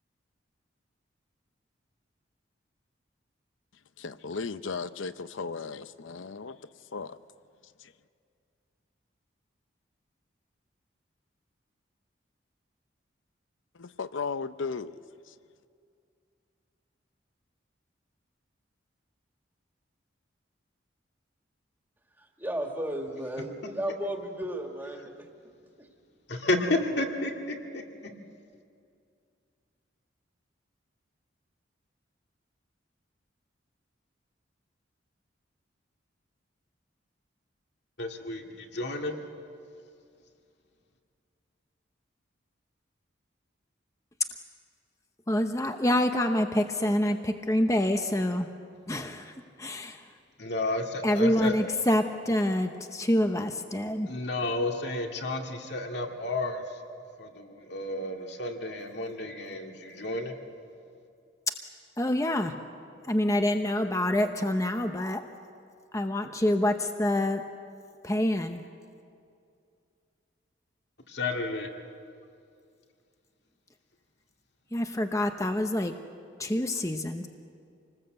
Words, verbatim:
Can't believe Josh Jacobs' whole ass, man. What the fuck? What the fuck wrong with dude? Y'all fuzz, man. Y'all boys be good, man. This week, you joining? What was that? Yeah, I got my picks in. I picked Green Bay, so No, I said, everyone I said, except uh, two of us did. No, I was saying Chauncey setting up ours for the uh, the Sunday and Monday games. You joining? Oh yeah. I mean, I didn't know about it till now, but I want to. What's the pay-in? Saturday. Yeah, I forgot that was like two seasons.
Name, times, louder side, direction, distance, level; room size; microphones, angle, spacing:
voice 1, 4.0-6.6 6.9-7.2 13.8-15.0, left 4 dB, 80° left, 0.7 m, -35 dB
voice 2, 22.4-25.0 25.8-25.9, right 1 dB, 10° right, 2.1 m, -33 dB
voice 3, 26.3-28.1 38.0-39.1 50.4-51.5 54.1-56.8 57.2-60.3 71.1-71.7, left 2 dB, 60° left, 2.3 m, -31 dB
voice 4, 45.3-48.5 48.9-49.3 49.6-50.0 51.0-54.1 62.0-62.6 63.1-65.3 65.9-67.4 68.0-68.6 74.7-76.0 76.4-77.3, left 1 dB, 15° left, 0.8 m, -26 dB
27.5 x 20.0 x 7.9 m
head